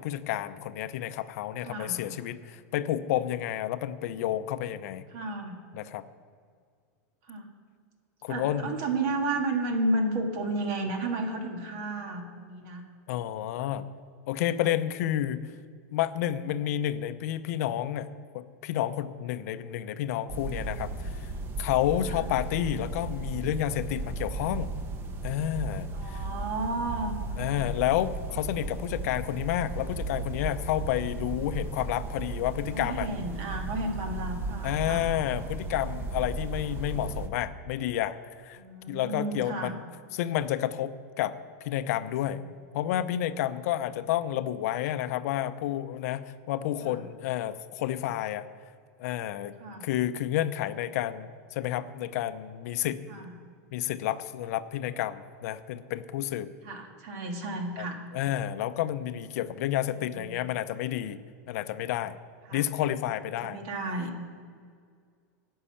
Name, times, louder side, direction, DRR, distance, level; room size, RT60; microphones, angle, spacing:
voice 1, 0.0-5.1 5.7-6.0 8.2-8.7 13.1-13.8 14.3-15.4 15.9-18.1 18.3-21.3 21.6-24.7 25.2-26.2 27.4-33.1 34.6-38.2 38.4-38.6 38.9-39.8 40.1-41.4 41.6-42.4 42.7-48.5 49.0-49.5 49.8-53.0 53.7-56.5 57.8-57.9 58.1-61.2 61.5-62.2 62.5-63.6, left 12 dB, 65° left, 13 dB, 0.6 m, -30 dB
voice 2, 1.6-2.0 5.1-5.6 7.3-7.5 8.3-12.9 22.0-22.2 25.9-27.6 32.7-35.1 38.6-39.8 46.8-47.1 49.6-49.9 53.1-53.3 56.6-58.0 60.0-60.4 62.5-62.6 63.4-64.1, right 2 dB, 55° right, 4 dB, 1.9 m, -32 dB
sound 1, 20.3-37.3, right 2 dB, 25° right, 0.9 m, -35 dB
11.0 x 5.5 x 8.5 m, 2.1 s
supercardioid pair, 140°, 9 cm